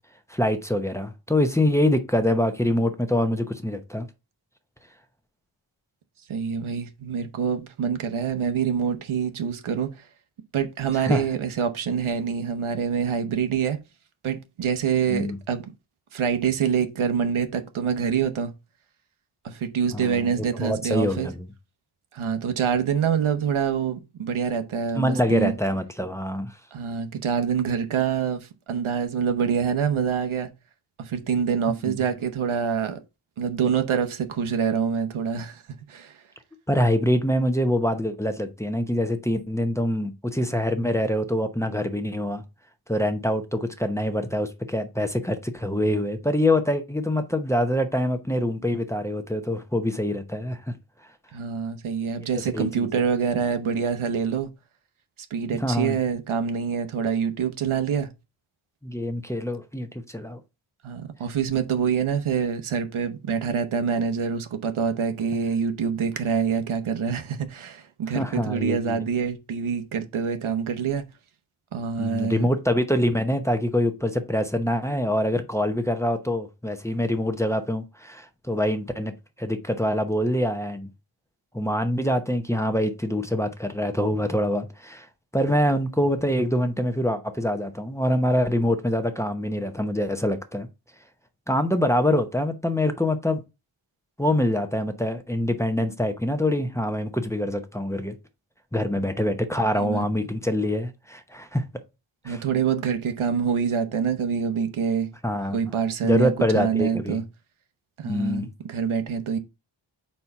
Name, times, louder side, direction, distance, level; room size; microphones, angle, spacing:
voice 1, 0.3-4.1 11.0-11.2 15.1-15.4 19.9-21.5 25.0-26.6 31.8-32.0 36.7-42.4 42.9-50.7 52.4-52.9 55.6-56.0 58.8-60.4 68.1-69.0 72.0-80.9 81.5-85.1 85.3-90.7 91.5-93.4 94.2-98.1 98.7-101.6 102.2-102.4 105.2-105.6 106.0-107.2 108.0-108.5, left 1 dB, 5° left, 0.8 m, -25 dB
voice 2, 6.3-10.1 10.5-13.8 14.2-15.7 16.1-18.5 19.4-21.3 22.1-25.6 26.7-30.5 31.0-33.0 33.4-35.6 35.9-36.2 51.3-54.5 55.3-58.1 60.8-71.0 71.7-72.5 99.2-99.4 99.7-100.1 102.2-105.1 105.5-107.2 108.0-109.4, right 7 dB, 80° right, 1.1 m, -26 dB
4.4 x 4.1 x 5.7 m
wide cardioid pair, 80°, 48 cm